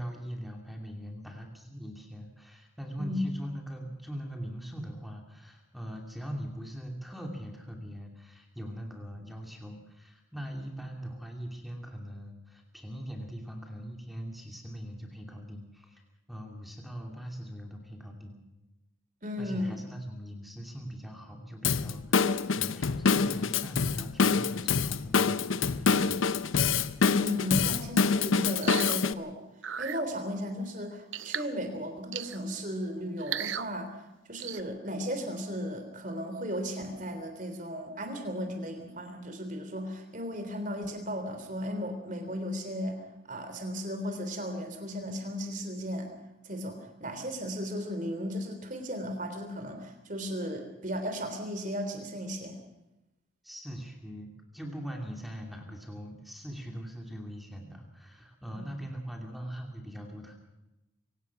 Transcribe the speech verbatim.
要一两百美元打底一天。但如果你去做那个住那个民宿的话，呃，只要你不是特别特别有那个要求，那一般的话一天可能便宜点的地方，可能一天几十美元就可以搞定，呃，五十到八十左右都可以搞定。而且还是那种饮食性比较好，就比较，哎，那我想问一下，就是去美国各个城市旅游的话，就是哪些城市可能会有潜在的这种安全问题的隐患？就是比如说，因为我也看到一些报道说，哎，某美国有些啊、呃城市或者校园出现了枪击事件，这种哪些城市就是您就是推荐的话，就是可能就是比较要小心一些，要谨慎一些。市区就不管你在哪个州，市区都是最危险的。呃，那边的话，流浪汉会比较多。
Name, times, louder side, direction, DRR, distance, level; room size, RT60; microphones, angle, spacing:
voice 1, 0.0-16.0 16.3-18.4 19.4-26.2 53.4-60.3, equal, ahead, 1 dB, 2.6 m, -41 dB
voice 2, 19.2-19.8 27.2-29.4 29.8-34.0 34.3-46.1 46.4-52.6 58.5-58.7, equal, 40° right, 7 dB, 3.4 m, -35 dB
Drum kit / Drum, 21.6-29.1, left 5 dB, 85° left, 0.7 m, -26 dB
sound 1, 28.6-29.0 29.6-30.0 31.1-31.5 32.1-32.4 33.2-33.7 34.4-34.6, right 9 dB, 75° right, 0.8 m, -35 dB
24.5 x 17.5 x 6.0 m, 0.94 s
head